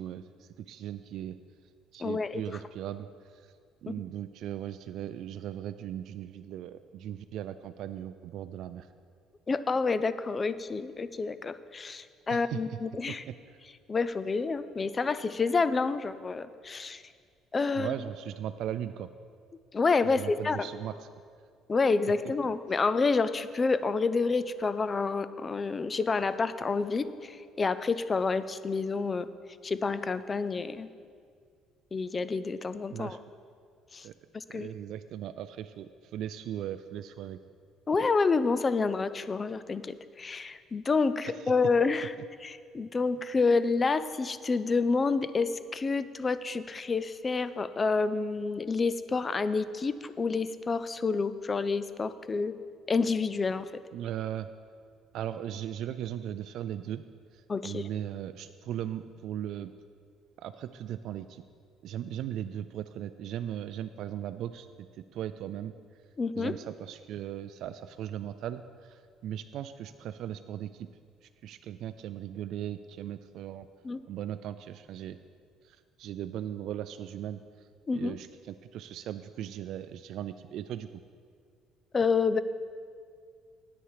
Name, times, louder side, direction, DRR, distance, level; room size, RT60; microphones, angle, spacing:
voice 1, 0.0-1.4 1.9-3.5 3.8-8.9 12.3-12.8 13.1-13.6 17.8-19.1 20.0-21.1 22.4-22.5 32.9-33.2 34.0-34.1 34.5-37.4 41.2-41.5 53.9-54.5 55.1-57.0 57.3-59.7 60.4-61.4 61.8-64.7 64.9-65.7 66.4-70.9 71.2-73.7 74.1-75.2 75.6-77.7 77.9-81.0, right 11 dB, 65° right, 10 dB, 0.3 m, -38 dB
voice 2, 2.0-2.4 3.9-4.0 9.5-13.2 13.9-17.0 17.5-17.9 19.7-20.7 21.7-29.3 29.6-30.9 31.9-33.2 33.9-34.1 34.3-34.7 37.9-42.1 42.4-52.6 52.9-53.8 57.5-57.9 66.2-66.5 73.8-74.0 77.9-78.2 81.9-82.4, left 4 dB, 25° left, 14 dB, 0.4 m, -28 dB
9.9 x 8.8 x 4.8 m, 2.1 s
cardioid pair, 130°, 0 cm